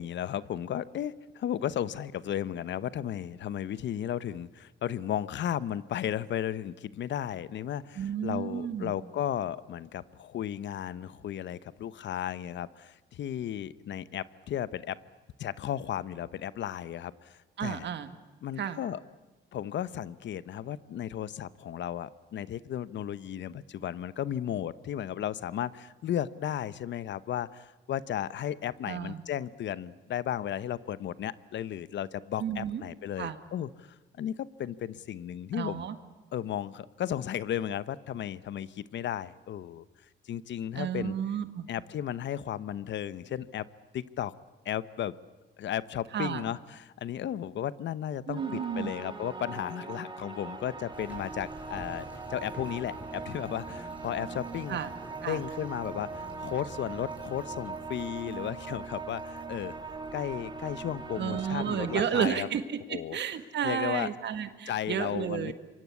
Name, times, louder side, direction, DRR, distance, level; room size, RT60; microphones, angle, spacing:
voice 1, 0.0-15.0 15.4-17.9 18.4-19.0 19.5-35.9 36.3-39.8 40.2-41.1 41.7-43.6 43.9-44.3 44.6-45.1 45.6-54.8 55.2-59.7 60.1-62.5 62.9-63.2 63.6-64.1 64.7-65.5, left 10 dB, 65° left, 17 dB, 0.9 m, -34 dB
voice 2, 8.0-8.9 17.6-18.1 18.6-18.8 28.9-29.2 32.4-32.8 33.2-33.4 35.5-36.0 40.8-41.6 46.1-46.5 48.3-48.9 54.7-54.9 55.2-55.4 61.2-65.5, right 8 dB, 60° right, 10 dB, 1.8 m, -32 dB
sound 1, 48.3-62.0, right 4 dB, 25° right, 3.5 m, -41 dB
sound 2, 50.9-61.6, right 1 dB, 5° right, 6.5 m, -51 dB
26.5 x 23.5 x 8.4 m, 1.2 s
cardioid pair, 90°, 20 cm